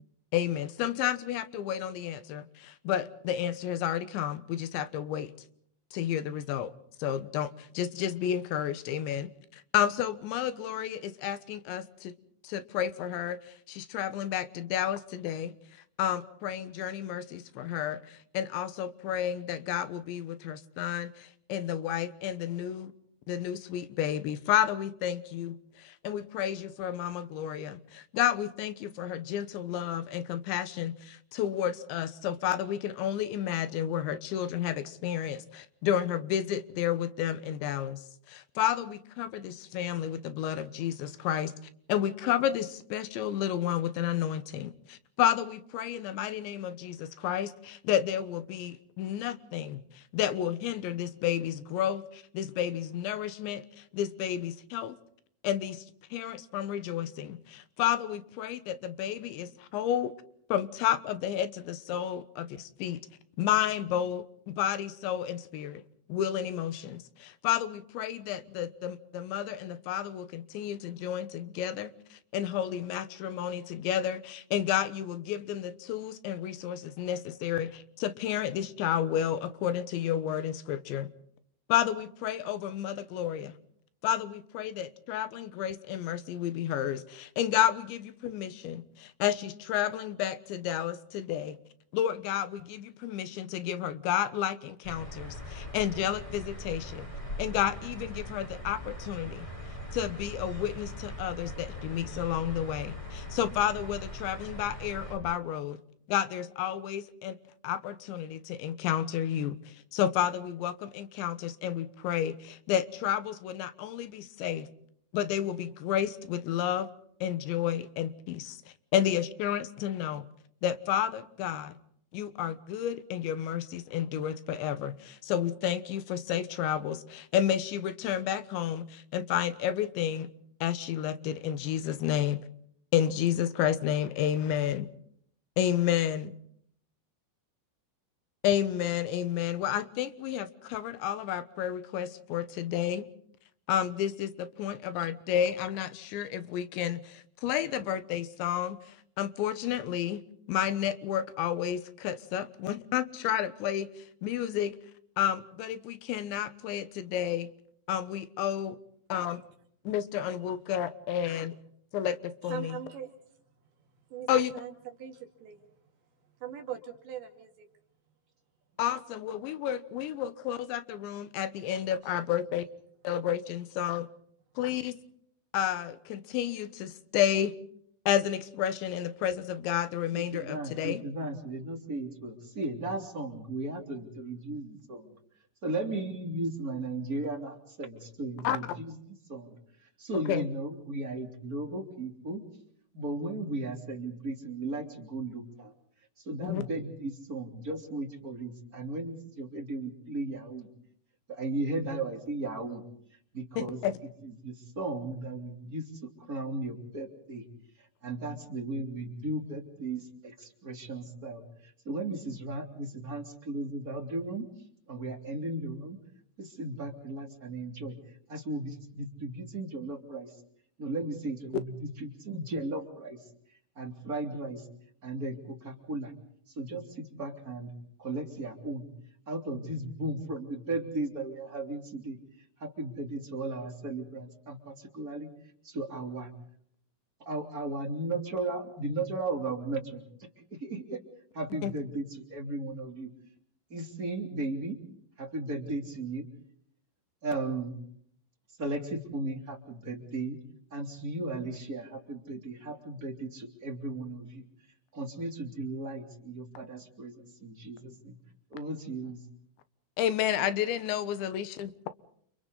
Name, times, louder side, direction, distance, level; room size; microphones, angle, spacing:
voice 1, 0.3-5.3 5.9-6.7 7.0-12.1 12.4-15.5 16.0-22.9 23.3-41.5 41.9-55.0 55.4-55.8 56.1-60.1 60.5-63.0 63.4-65.8 66.1-81.1 81.7-83.5 84.0-91.6 91.9-97.1 97.4-99.5 99.9-105.8 106.1-107.4 107.6-114.7 115.1-116.9 117.2-118.6 118.9-120.3 120.6-121.7 122.1-130.3 130.6-132.4 132.9-134.9 135.6-136.4 138.4-143.1 143.7-154.8 155.2-157.5 157.9-158.8 159.1-159.4 159.8-161.5 161.9-162.7 164.3-164.5 168.8-172.7 173.0-174.1 174.6-175.0 175.5-177.5 178.1-181.0 188.4-188.6 190.1-190.5 196.4-196.6 203.6-203.9 241.6-241.7 260.0-261.7, left 10 dB, 75° left, 3.4 m, -31 dB
sound 1, 94.8-105.2, left 1 dB, 5° left, 6.3 m, -41 dB
voice 2, 162.4-167.7 172.0-172.2, right 9 dB, 70° right, 4.4 m, -43 dB
voice 3, 180.1-185.1 185.6-188.9 189.3-189.6 190.0-192.4 192.9-195.7 196.2-200.7 201.3-202.8 203.3-203.8 204.2-207.5 208.0-214.5 214.9-216.0 216.4-218.0 218.3-220.3 220.8-223.2 223.7-224.7 225.0-226.1 226.6-227.7 228.0-228.9 229.3-232.2 232.6-235.3 235.6-236.3 237.2-241.0 241.3-243.1 243.7-244.8 245.2-246.3 247.2-247.8 248.6-250.4 250.7-254.4 254.9-258.2 258.5-259.2, right 2 dB, 20° right, 3.0 m, -36 dB
30.0 x 28.5 x 4.0 m
omnidirectional pair, 5.5 m